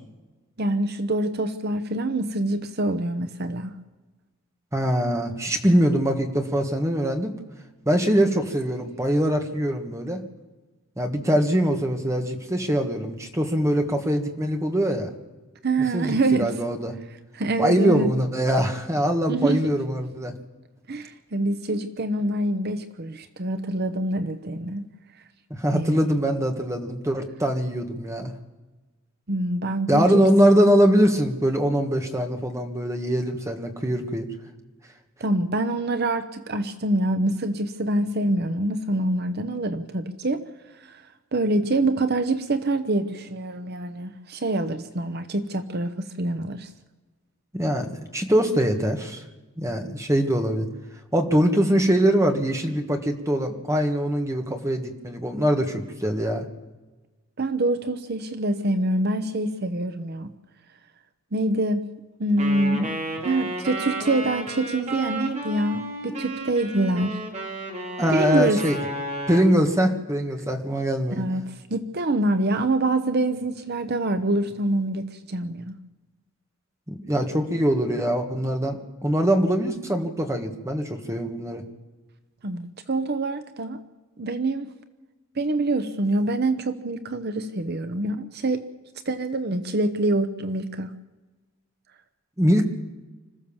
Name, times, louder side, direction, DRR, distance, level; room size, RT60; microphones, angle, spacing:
voice 1, 0.6-3.7 15.6-16.5 17.3-18.1 19.3-19.8 20.9-24.8 25.7-26.1 29.3-30.2 35.2-40.4 40.9-41.0 41.3-46.7 57.4-60.3 61.3-61.8 62.2-62.9 63.2-67.2 68.1-68.6 71.2-71.4 71.7-75.7 82.4-83.8 84.2-84.7 85.4-88.7 89.1-90.9, right 2 dB, 50° right, 10 dB, 0.9 m, -25 dB
voice 2, 4.7-7.3 7.9-10.2 11.0-15.1 15.9-16.9 17.6-20.3 25.5-28.3 29.9-34.3 47.5-49.2 49.6-50.7 51.1-56.5 68.0-68.8 69.3-71.2 76.9-81.6 92.4-92.6, equal, 15° right, 4 dB, 1.7 m, -23 dB
Wind instrument woodwind instrument, 62.4-69.5, right 1 dB, 35° right, 2.8 m, -32 dB
26.0 x 14.5 x 7.2 m, 1.2 s
head